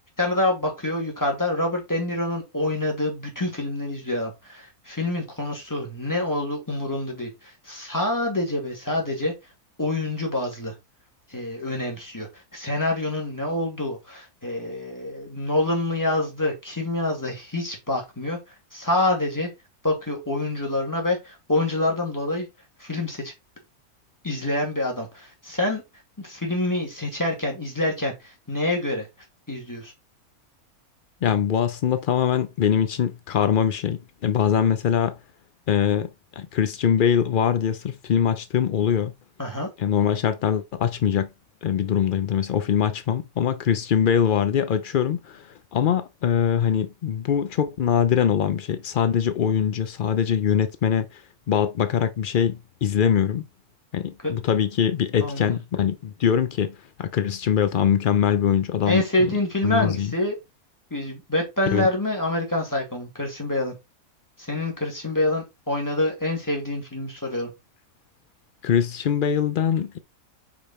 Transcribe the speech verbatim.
Bir tane daha bakıyor yukarıda. Robert De Niro'nun oynadığı bütün filmleri izliyor adam. Filmin konusu ne olduğu umurunda değil. Sadece ve sadece oyuncu bazlı e, önemsiyor. Senaryonun ne olduğu, e, Nolan mı yazdı, kim yazdı hiç bakmıyor. Sadece bakıyor oyuncularına ve oyunculardan dolayı film seçip izleyen bir adam. Sen filmi seçerken, izlerken neye göre izliyorsun? Yani bu aslında tamamen benim için karma bir şey. E, bazen mesela e, Christian Bale var diye sırf film açtığım oluyor. Aha. E, normal şartlarda açmayacak e, bir durumdayımdır. Mesela o filmi açmam ama Christian Bale var diye açıyorum. Ama e, hani bu çok nadiren olan bir şey. Sadece oyuncu, sadece yönetmene ba- bakarak bir şey izlemiyorum. Hani K- bu tabii ki bir etken. Anladım. Hani diyorum ki ya Christian Bale tamam mükemmel bir oyuncu. En Adam sevdiğin film inanılmaz iyi. hangisi? Evet. Batman'ler mi, Amerikan Psycho mu? Christian Bale'ın. Senin Christian Bale'ın oynadığı en sevdiğin filmi soruyorum. Christian Bale'dan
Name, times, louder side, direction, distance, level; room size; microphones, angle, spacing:
voice 1, 0.2-9.3 9.8-10.7 11.3-18.4 18.7-19.5 19.8-22.5 22.8-23.3 24.2-25.8 26.2-29.1 29.5-29.9 39.4-39.7 54.2-54.3 55.2-55.6 58.9-60.4 60.9-63.8 64.4-67.5, left 1 dB, 10° left, 2.4 m, -26 dB
voice 2, 31.2-35.2 35.7-39.1 39.8-41.3 41.6-53.4 53.9-59.3 59.6-60.1 61.7-61.9 68.6-70.0, left 8 dB, 75° left, 0.4 m, -23 dB
5.1 x 4.9 x 4.2 m
omnidirectional pair, 1.6 m